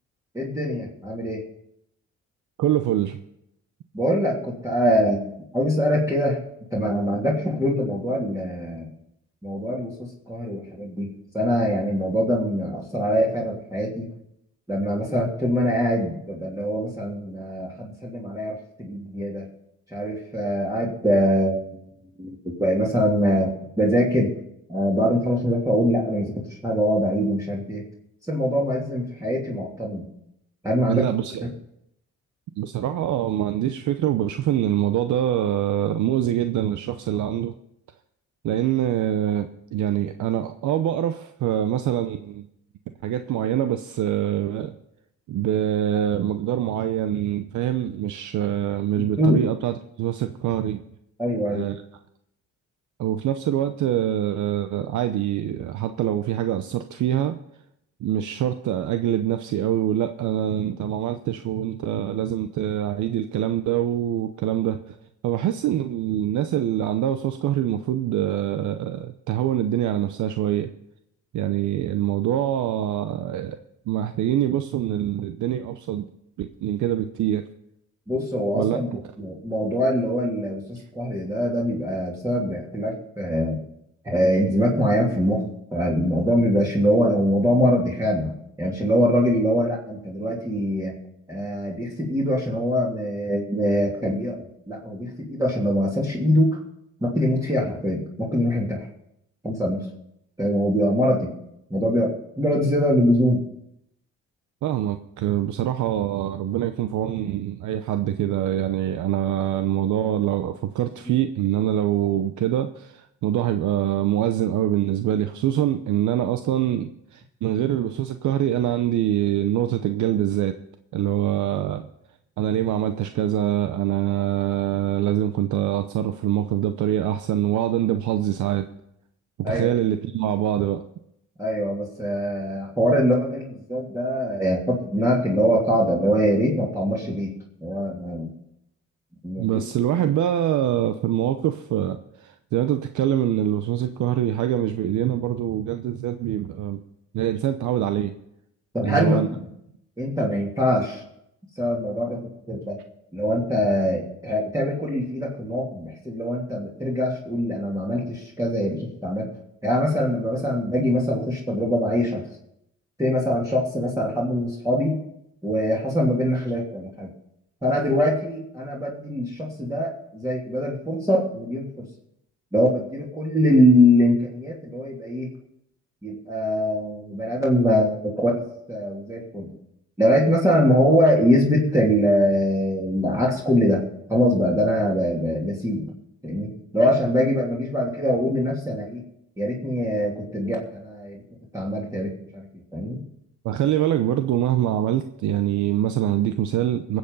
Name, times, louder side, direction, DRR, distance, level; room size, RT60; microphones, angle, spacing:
voice 1, 0.3-1.4 3.9-6.4 6.7-8.9 9.4-11.1 11.3-14.1 14.7-19.4 19.9-21.6 22.2-24.3 24.7-27.8 28.3-30.0 30.6-31.0 31.4-31.5 49.2-49.4 51.2-51.7 78.1-78.9 79.2-83.6 84.0-85.4 85.7-88.3 88.6-91.0 91.3-96.6 97.0-98.9 99.4-99.8 100.4-101.3 101.7-103.4 129.4-129.7 131.4-137.3 137.6-138.3 139.2-139.5 148.7-149.4 150.0-151.0 151.6-152.8 153.1-159.3 159.6-162.2 163.0-165.0 165.4-167.1 167.6-171.9 172.5-175.3 176.0-178.4 178.7-179.5 180.0-183.8 184.1-185.9 186.2-189.0 189.4-191.2 191.5-192.5 192.7-193.0, equal, 10° right, -4 dB, 3.0 m, -23 dB
voice 2, 2.6-3.2 30.9-31.4 32.6-37.5 38.4-42.5 43.0-44.7 45.3-50.8 51.5-51.8 53.0-57.4 58.0-65.0 65.2-70.7 71.3-73.6 73.9-76.1 76.4-77.5 78.5-79.0 104.6-120.6 120.9-121.8 122.4-128.6 129.4-130.8 139.4-146.8 147.1-148.1 148.8-149.3 193.4-197.0, right 11 dB, 75° right, 9 dB, 0.8 m, -24 dB
20.0 x 8.1 x 5.4 m, 0.79 s
cardioid pair, 90°, 30 cm